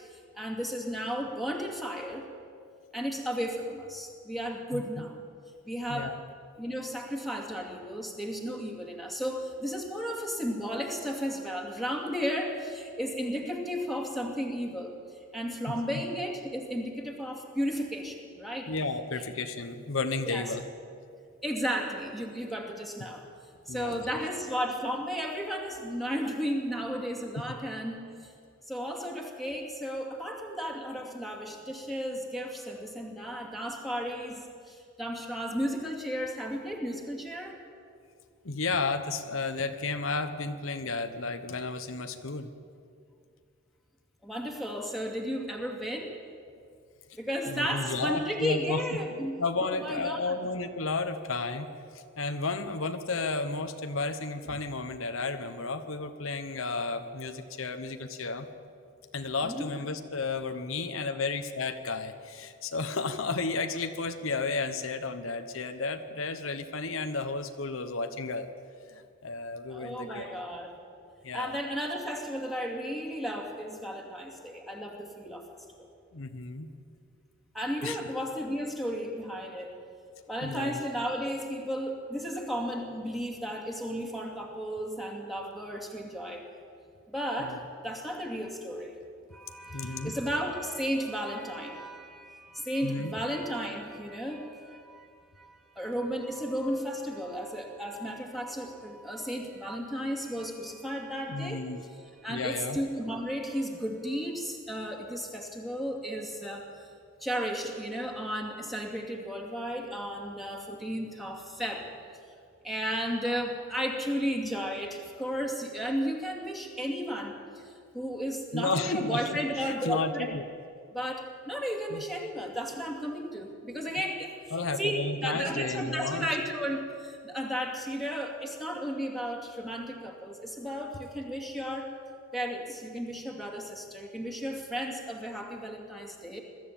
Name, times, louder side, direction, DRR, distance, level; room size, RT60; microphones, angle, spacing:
voice 1, 0.0-2.3 2.9-5.2 5.6-6.1 6.6-14.9 15.3-18.7 20.3-20.5 21.4-23.3 23.7-28.3 28.7-37.6 44.2-46.2 47.1-50.3 59.4-59.7 69.7-70.8 71.3-75.6 77.5-79.8 80.3-86.4 87.1-88.9 89.3-95.1 95.4-101.6 102.2-106.9 107.2-111.9 112.6-120.3 120.9-124.4 124.8-131.9 132.3-136.4, equal, ahead, -1 dB, 2.5 m, -34 dB
voice 2, 18.7-20.6 23.7-24.1 38.4-42.5 47.5-48.8 49.1-51.7 52.2-58.5 59.1-68.5 68.9-70.4 71.2-71.6 76.1-76.7 77.8-78.0 80.4-80.9 87.4-87.6 89.7-90.1 92.8-93.1 101.3-101.8 102.3-102.8 118.5-120.4 121.9-122.0 124.5-126.3, left 3 dB, 80° left, 8 dB, 1.1 m, -32 dB
22.0 x 13.5 x 9.0 m, 2.3 s
head